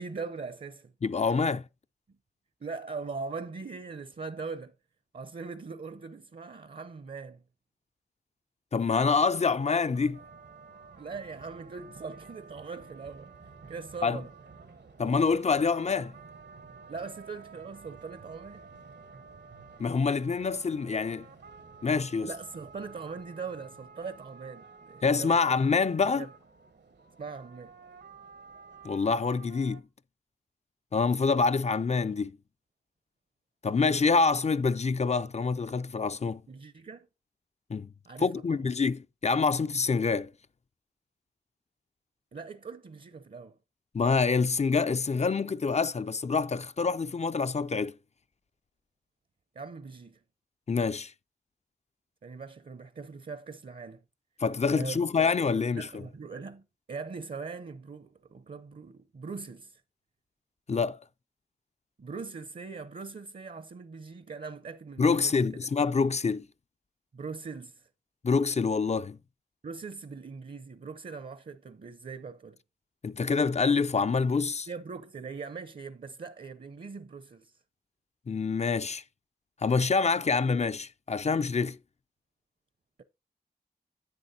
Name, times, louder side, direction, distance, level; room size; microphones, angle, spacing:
voice 1, 0.0-0.9 2.6-4.7 5.1-7.4 11.0-13.3 13.7-14.3 16.9-18.7 22.2-25.4 26.0-26.3 27.2-27.8 36.5-37.1 38.0-38.6 42.3-43.6 49.5-50.2 52.2-54.0 54.7-55.1 55.7-59.8 62.0-65.5 67.1-67.9 69.6-72.6 74.7-77.6, right 4 dB, 50° right, 0.7 m, -41 dB
voice 2, 1.0-1.6 8.7-10.2 14.0-14.2 15.0-16.1 19.8-21.3 21.8-22.3 25.0-26.3 28.8-29.8 30.9-32.3 33.6-36.4 37.7-37.9 38.2-40.3 43.9-48.0 50.7-51.1 54.4-55.9 60.7-61.0 65.0-66.5 68.2-69.2 73.0-74.7 78.3-79.0 79.6-81.8, left 4 dB, 40° left, 0.4 m, -26 dB
sound 1, 9.9-29.8, right 5 dB, 75° right, 1.1 m, -51 dB
10.5 x 7.5 x 2.7 m
cardioid pair, 45°, 18 cm